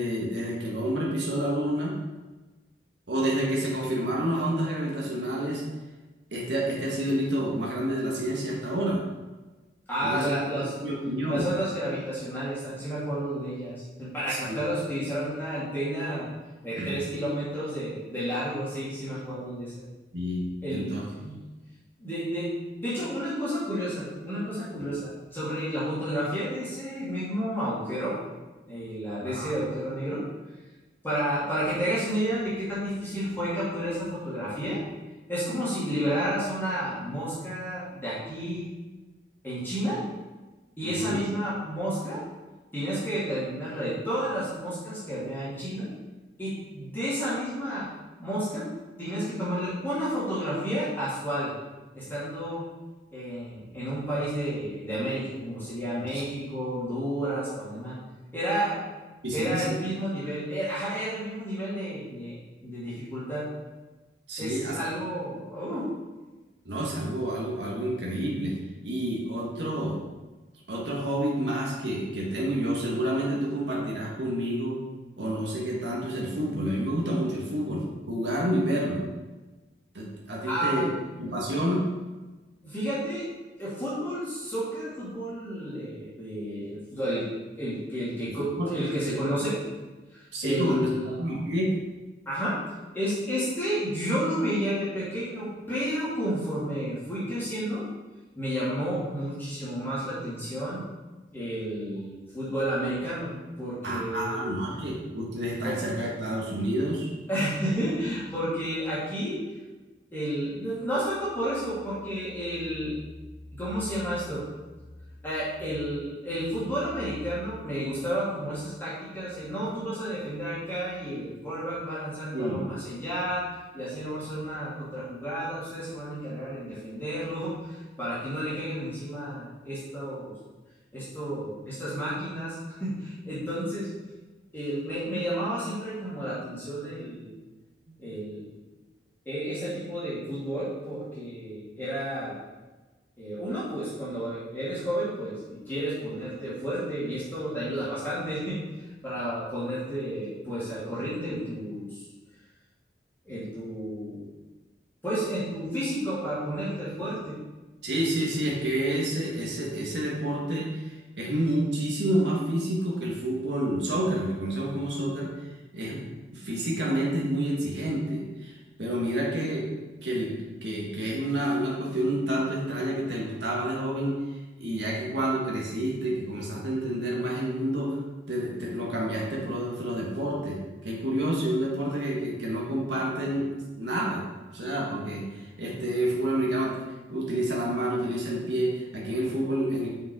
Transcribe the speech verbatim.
desde que el hombre pisó la luna o desde que se confirmaron las ondas gravitacionales, este, este ha sido el hito más grande de la ciencia hasta ahora. Ah, la, los, las ondas gravitacionales, sí me acuerdo de ellas. Para captarlas utilizaron una antena de tres kilómetros de, de largo, sí, sí me acuerdo de eso. Y el, entonces... de, de, de hecho, una cosa curiosa, una cosa curiosa, sobre la fotografía de ese mismo agujero, eh, la, de ese agujero negro, para, para que te hagas una idea de qué tan difícil fue capturar esa fotografía, es como si liberaras una mosca de aquí en China, y esa misma mosca tienes que determinarla de todas las moscas que había en China, y de esa misma mosca tienes que tomarle una fotografía actual, estando eh, en un país de, de América, como sería México, Honduras, Panamá. Era, era el mismo nivel, era, era el mismo nivel de, de, de dificultad. Sí, es ah, algo... Oh. No, es algo, algo, algo increíble. Y otro, otro hobby más que, que tengo yo, seguramente tú compartirás conmigo, o no sé qué tanto, es el fútbol. A mí me gusta mucho el fútbol, jugarlo y verlo. ¿A ti ah, te apasiona? Fíjate, el fútbol, soccer, fútbol, eh, eh, el, el, el, el, el que se conoce. Sí, eh, ajá. Es, este yo lo veía de pequeño, pero conforme fui creciendo, me llamó muchísimo más la atención el fútbol americano. Porque, ah, no, que ustedes están cerca de Estados Unidos. Porque aquí, el, no es tanto por eso, porque el, ¿cómo se llama esto? Eh, el, el fútbol americano me gustaba como esas tácticas de no, tú vas a defender acá y el quarterback va a lanzar el balón más allá y así no va a ser una contrajugada, ustedes se van a encargar en defenderlo para que no le caigan encima estos Esto, estas máquinas. Entonces eh, me, me llamaba siempre como la atención el, el, ese tipo de fútbol, porque era eh, uno, pues cuando eres joven pues quieres ponerte fuerte y esto te ayuda bastante para ponerte pues al corriente en tus en tu pues en tu físico, para ponerte fuerte. Sí, sí, sí, es que ese, ese, ese deporte es muchísimo más físico que el fútbol, soccer, que conocemos como soccer, es físicamente muy exigente, pero mira que, que, que, que es una, una cuestión un tanto extraña que te gustaba de joven y ya que cuando creciste, que comenzaste a entender más el mundo, te, te lo cambiaste por otro deporte. Qué curioso, es un deporte que, que, que no comparten nada, o sea, porque este, el fútbol americano utiliza las manos, utiliza el pie, aquí en el fútbol, en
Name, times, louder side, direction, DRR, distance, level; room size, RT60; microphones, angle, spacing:
voice 1, 0.0-1.9 3.1-5.6 6.3-9.0 10.0-11.5 14.3-14.6 16.7-17.0 20.1-20.4 20.7-21.0 29.2-29.5 40.8-41.2 56.0-56.2 59.2-59.7 64.3-64.8 66.6-68.5 68.8-70.0 70.7-74.8 75.2-79.1 79.9-80.9 81.2-81.8 88.6-88.7 90.3-91.8 103.8-107.1 122.3-122.6 157.8-165.3 165.7-166.0 166.3-168.5 168.8-169.7 170.0-174.2 174.6-178.0 178.3-183.5 183.8-184.2 184.5-186.8 187.1-189.9, right 1 dB, 80° right, -3 dB, 1.5 m, -29 dB
voice 2, 9.9-10.9 11.3-16.3 16.6-19.9 20.6-21.0 21.2-21.3 22.0-28.2 28.7-30.2 31.0-34.8 35.3-38.6 39.4-40.0 40.8-42.2 42.7-45.9 46.4-47.9 48.2-48.6 49.0-51.5 51.9-52.6 53.1-57.9 58.3-58.8 59.3-63.4 64.4-65.9 80.4-80.9 81.3-81.4 82.6-83.3 83.6-87.2 87.6-89.6 90.1-91.2 92.3-92.6 92.9-97.8 98.4-100.8 101.3-103.3 103.6-104.4 105.4-105.7 106.1-106.2 107.3-109.4 110.1-112.9 113.5-114.4 115.2-123.4 123.7-130.3 130.9-133.9 134.5-137.3 138.0-138.5 139.3-142.4 143.2-148.6 149.0-152.0 153.3-154.3 155.0-157.4, equal, 10° left, -10 dB, 2.6 m, -31 dB
6.2 x 5.4 x 4.7 m, 1.2 s
head